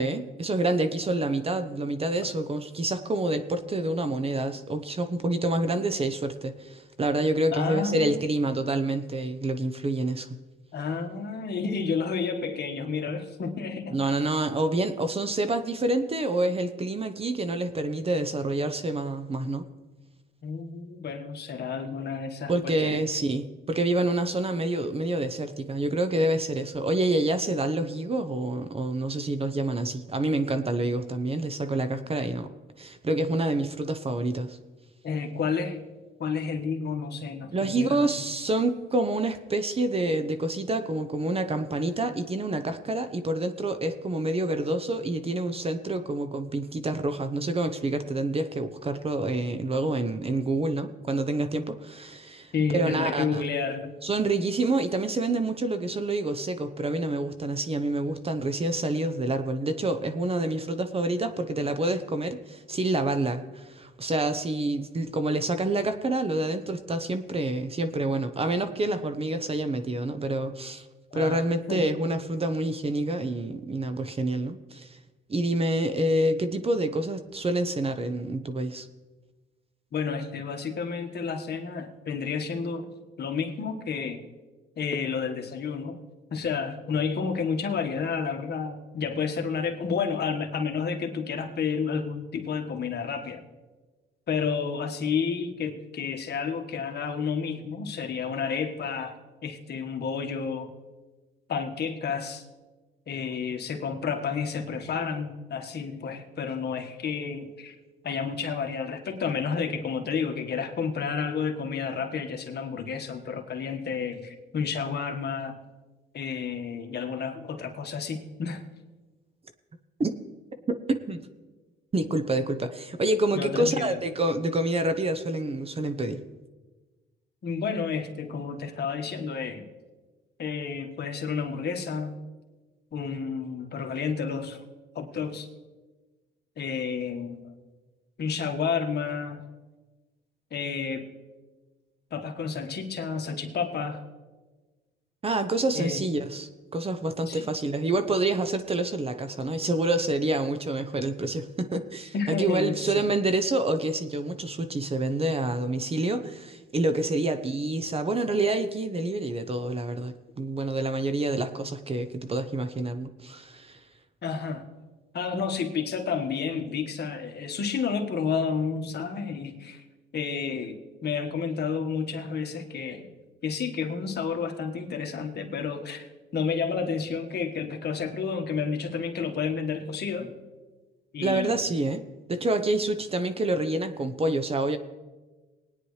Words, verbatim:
¿eh? Eso es grande, aquí son la mitad, la mitad de eso, como- quizás como del porte de una moneda, o quizás un poquito más grande si hay suerte. La verdad yo creo que debe ser el Ah, clima totalmente lo que influye en eso. ah, y yo los veía pequeños, mira. No, no, no, o bien, o son cepas diferentes o es el clima aquí que no les permite desarrollarse más, más, ¿no? Mm, Bueno, será alguna de esas, Porque porque sí, porque vivo en una zona medio, medio desértica, yo creo que debe ser eso. Oye, ¿y allá se dan los higos o, o no sé si los llaman así? A mí me encantan los higos también, les saco la cáscara y no. Creo que es una de mis frutas favoritas. eh, ¿cuál es, cuál es el higo? No sé, no estoy Los higos seguro. son como una especie de, de cosita, como, como una campanita, y tiene una cáscara, y por dentro es como medio verdoso y tiene un centro como con pintitas rojas. No sé cómo explicarte, tendrías que buscarlo eh, luego en, en Google, ¿no? Cuando tengas tiempo. Sí, Pero tendré que nada, googlear. son riquísimos y también se venden mucho lo que son los higos secos, pero a mí no me gustan así, a mí me gustan recién salidos del árbol. De hecho, es una de mis frutas favoritas porque te la puedes comer sin lavarla. O sea, si como le sacas la cáscara, lo de adentro está siempre, siempre bueno. A menos que las hormigas se hayan metido, ¿no? Pero, pero Ah, realmente es una fruta muy higiénica y, y nada, pues genial, ¿no? Y dime, eh, ¿qué tipo de cosas suelen cenar en, en tu país? bueno, este, básicamente la cena vendría siendo lo mismo que eh, lo del desayuno. O sea, no hay como que mucha variedad, la verdad. Ya puede ser una arepa, bueno, al me- a menos de que tú quieras pedir algún tipo de comida rápida. Pero así que, que sea algo que haga uno mismo, sería una arepa, este, un bollo, panquecas, eh, se compra pan y se preparan así, pues, pero no es que haya mucha variedad al respecto, a menos de que, como te digo, que quieras comprar algo de comida rápida, ya sea una hamburguesa, un perro caliente, un shawarma, eh, y alguna otra cosa así. Disculpa, disculpa. Oye, ¿cómo qué No, cosas tranquilo. de, co- de comida rápida suelen, suelen pedir? Bueno, este, como te estaba diciendo, eh, eh, puede ser una hamburguesa, un perro caliente, los hot dogs, eh, un shawarma, eh, papas con salchicha, salchipapa. Ah, cosas eh, sencillas, cosas bastante sí. fáciles. Igual podrías hacértelo eso en la casa, ¿no? Y seguro sería mucho mejor el precio. Aquí igual suelen Sí. vender eso, o qué sé yo, mucho sushi se vende a domicilio. Y lo que sería pizza. Bueno, en realidad hay aquí delivery de todo, la verdad. Bueno, de la mayoría de las cosas que, que te puedas imaginar, ¿no? Ajá. Ah, no, sí, pizza también, pizza. Eh, sushi no lo he probado aún, ¿sabes? Y eh, me han comentado muchas veces que, que sí, que es un sabor bastante interesante, pero no me llama la atención que, que el pescado sea crudo, aunque me han dicho también que lo pueden vender cocido. La verdad Y sí, ¿eh? De hecho, aquí hay sushi también que lo rellenan con pollo, o sea, obviamente.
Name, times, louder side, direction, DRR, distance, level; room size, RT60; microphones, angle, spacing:
voice 1, 0.0-10.3 13.9-19.7 22.5-32.5 32.8-34.6 37.5-53.4 54.0-70.8 71.1-75.0 75.3-78.9 120.0-120.1 120.7-120.8 121.1-121.3 121.9-126.2 145.2-163.8 181.2-182.0 182.3-184.8, right 2 dB, 30° right, 10 dB, 0.9 m, -27 dB
voice 2, 7.5-8.2 10.7-14.0 20.4-23.0 35.0-35.8 36.2-38.3 46.4-46.5 52.5-53.9 71.1-71.4 71.7-71.8 79.9-82.9 83.2-84.2 84.8-86.0 86.3-93.4 94.3-99.2 99.4-100.7 101.5-102.4 103.1-107.7 108.0-115.6 116.1-118.6 123.3-124.0 127.4-129.6 130.4-132.2 132.9-134.6 134.9-135.5 136.6-137.4 138.2-139.4 140.5-141.1 142.1-144.0 145.7-146.1 147.3-147.5 152.1-153.1 164.2-164.7 165.1-169.8 170.1-173.1 173.4-176.1 176.3-180.3 181.1-181.6, left 6 dB, 55° left, 4 dB, 1.5 m, -30 dB
20.0 x 9.6 x 3.3 m, 1.2 s
cardioid pair, 90°, 20 cm